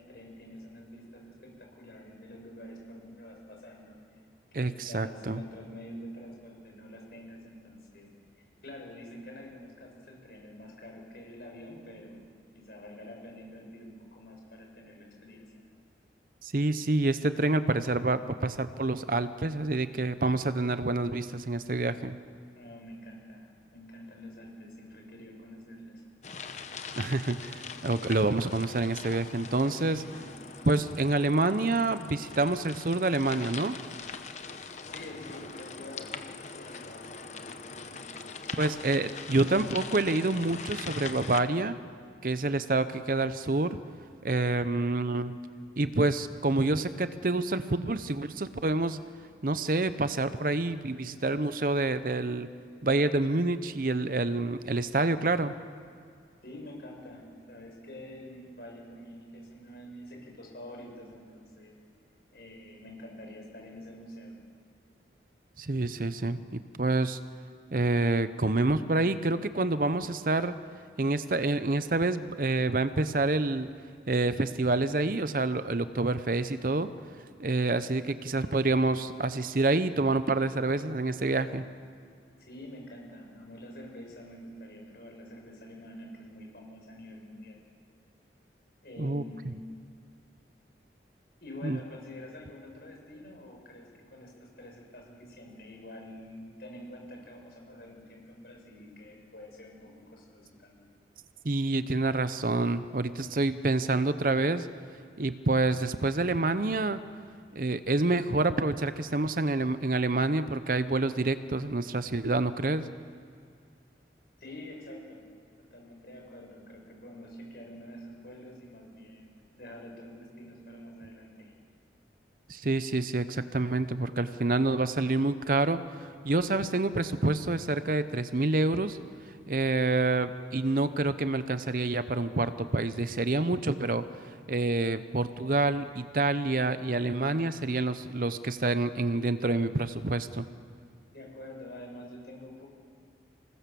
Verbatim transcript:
tienes unas vistas espectaculares de los lugares por donde vas pasando. Ya si Exacto. otros medios de transporte no las tengas, entonces, claro, dicen que en algunos casos el tren es más caro que el avión, pero quizá valga la pena invertir un poco más para tener la experiencia. Sí, sí, este tren al parecer va, va a pasar por los Alpes, así de que vamos a tener buenas vistas en este viaje. No, me encanta, me encantan los Alpes, siempre he querido conocerlos. Ok, lo vamos a conocer en este viaje. Entonces, pues en Alemania visitamos el sur de Alemania, ¿no? Sí, el sur, ¿qué ciudades has visitado de Alemania? Pues eh, yo tampoco he leído mucho sobre Bavaria, que es el estado que queda al sur. Em, y pues como yo sé que a ti te gusta el fútbol, si gustas podemos, no sé, pasear por ahí y visitar el museo de- del Bayern de Múnich y el, el el estadio, claro. Sí, me encanta. Sabes que el Bayern Múnich es uno de mis equipos favoritos, entonces eh, me encantaría estar en ese museo. Sí, sí, sí. Y pues eh, comemos por ahí. Creo que cuando vamos a estar en esta, en, en esta vez eh, va a empezar el eh, festivales de ahí, o sea, el, el Oktoberfest y todo. Eh, así que quizás podríamos asistir ahí y tomar un par de cervezas en este viaje. Sí, me encanta. Amo la cerveza, me gustaría probar la cerveza alemana, que es muy famosa a nivel mundial. Ok. Em, y bueno, ¿consideras algún otro destino o crees que con estos tres está suficiente? Igual ten en cuenta que vamos a pasar un tiempo en Brasil y que puede ser un poco costoso también. Sí, tiene razón. Ahorita estoy pensando otra vez y pues después de Alemania eh, es mejor aprovechar que estemos en, Ale- en Alemania porque hay vuelos directos a nuestra ciudad, ¿no crees? Sí, exacto, totalmente de acuerdo. Creo que podemos chequear uno de esos vuelos y más bien dejar otros destinos para más adelante. Sí, sí, sí, exactamente, porque al final nos va a salir muy caro. Yo, sabes, tengo un presupuesto de cerca de tres mil euros eh, y no creo que me alcanzaría ya para un cuarto país. Desearía mucho, pero eh, Portugal, Italia y Alemania serían los, los que están en- dentro de mi presupuesto. De acuerdo, además yo tengo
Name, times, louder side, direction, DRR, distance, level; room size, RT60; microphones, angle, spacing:
voice 1, 0.0-4.0 4.5-8.1 8.6-15.6 22.5-26.0 29.8-30.3 34.9-38.1 44.5-44.9 56.4-61.8 62.3-64.4 78.4-78.8 82.4-87.6 88.8-89.6 91.4-100.9 114.4-115.3 115.6-121.5 141.1-142.7, left 1 dB, 65° left, 0 dB, 6.1 m, -47 dB
voice 2, 4.5-5.4 16.4-22.2 27.0-30.0 30.7-33.8 38.6-41.8 42.2-43.8 44.2-45.4 45.8-49.0 49.4-52.5 52.8-55.5 65.6-67.2 67.7-70.6 71.0-73.7 74.1-76.9 77.4-81.7 89.0-89.2 91.6-91.8 101.4-104.7 105.2-107.0 107.5-112.9 122.5-125.8 126.2-129.0 129.5-134.0 134.5-140.5, right 2 dB, 50° right, 12 dB, 0.8 m, -27 dB
sound 1, 26.2-41.4, left 5 dB, 40° left, 1.0 m, -42 dB
26.5 x 19.5 x 7.0 m, 2.3 s
head